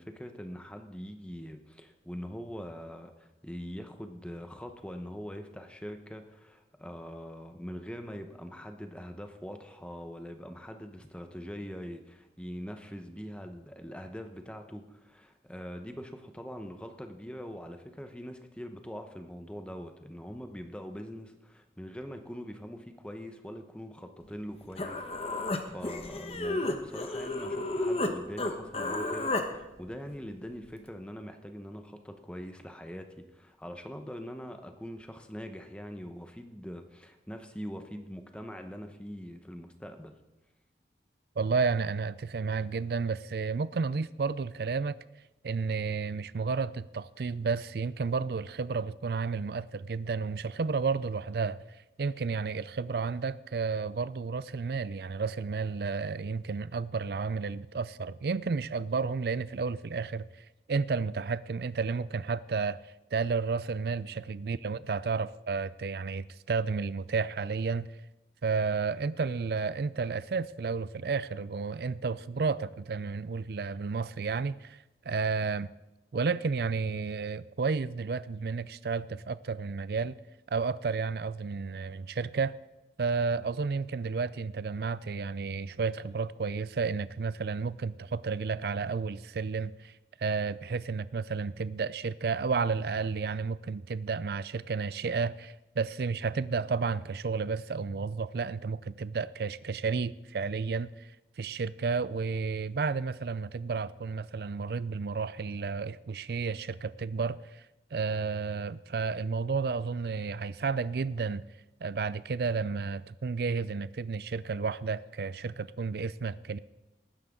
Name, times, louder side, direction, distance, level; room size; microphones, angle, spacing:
voice 1, 0.0-40.2, equal, 5° left, 0.9 m, -43 dB
Human voice, 24.4-24.5 24.8-28.1 28.4-29.5, left 2 dB, 35° left, 1.0 m, -32 dB
voice 2, 41.4-45.0 45.4-51.6 52.0-60.3 60.7-62.8 63.1-67.9 68.4-75.7 76.1-80.1 80.5-82.6 83.0-89.9 90.2-101.1 101.4-107.6 107.9-111.4 111.8-116.6, right 4 dB, 65° right, 0.4 m, -32 dB
19.0 x 10.0 x 3.7 m
head